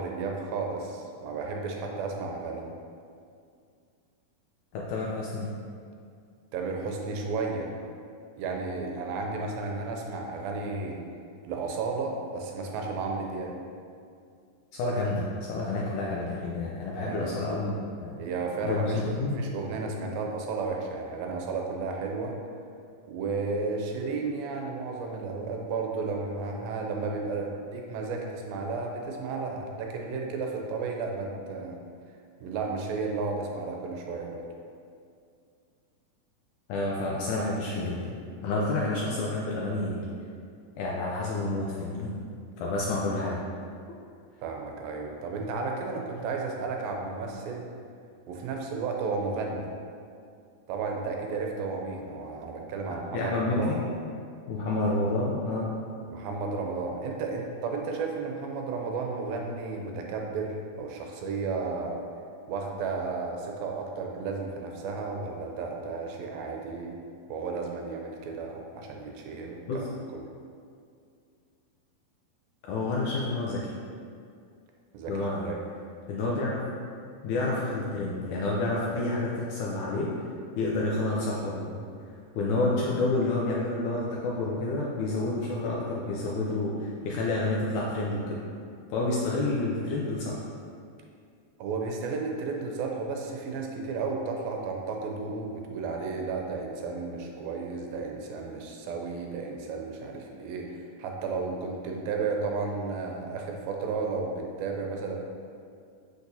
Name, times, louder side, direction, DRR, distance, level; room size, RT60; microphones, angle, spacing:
voice 1, 0.0-2.7 6.5-7.7 8.4-11.0 11.4-13.6 17.0-17.4 18.2-22.4 23.1-31.8 32.4-34.4 44.4-47.7 48.3-49.7 50.7-53.8 54.7-54.8 56.1-62.0 62.5-67.0 67.3-69.9 70.1-70.2 74.9-75.6 91.6-105.2, right 4 dB, 80° right, 1 dB, 2.3 m, -33 dB
voice 2, 4.7-5.5 14.7-18.2 18.6-19.4 36.7-40.1 40.8-42.2 42.6-43.4 53.1-53.8 54.5-55.7 69.7-69.9 72.6-73.7 75.1-75.5 76.1-76.7 77.2-80.1 80.6-81.8 82.4-88.5 88.9-90.5, left 2 dB, 85° left, -4 dB, 1.8 m, -29 dB
8.0 x 6.6 x 2.7 m, 2.3 s
omnidirectional pair, 4.4 m